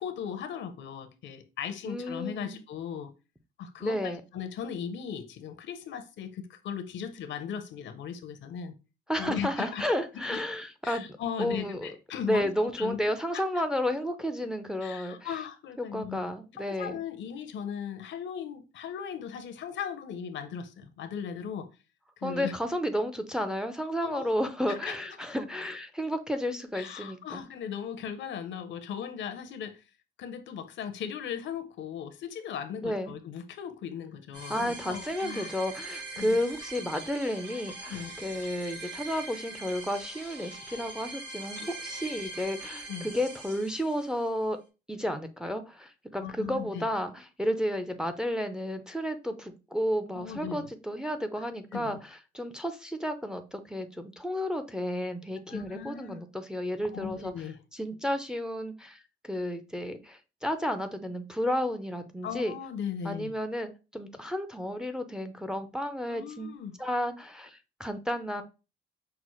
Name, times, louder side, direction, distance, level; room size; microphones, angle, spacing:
voice 1, 0.0-3.1 3.6-8.7 9.2-9.8 10.3-10.4 10.8-13.4 14.8-16.2 16.6-21.7 22.2-22.5 24.0-24.3 24.7-25.0 26.7-29.8 30.2-35.5 36.2-36.4 37.9-38.1 41.6-41.7 42.9-43.1 46.2-46.9 50.1-50.7 51.4-51.5 51.7-52.0 55.5-56.2 56.9-57.6 62.2-63.3 66.0-66.8, left 8 dB, 70° left, 0.6 m, -38 dB
voice 2, 1.8-2.6 3.8-4.2 9.1-11.1 11.4-11.9 12.3-15.3 15.9-17.0 22.2-27.4 32.8-33.1 34.5-44.6 44.9-57.5 57.7-62.5 63.0-66.5 66.8-68.4, equal, 5° right, 0.4 m, -32 dB
sound 1, 34.3-44.3, right 2 dB, 65° right, 1.8 m, -42 dB
5.5 x 2.0 x 3.0 m
cardioid pair, 90°, 20 cm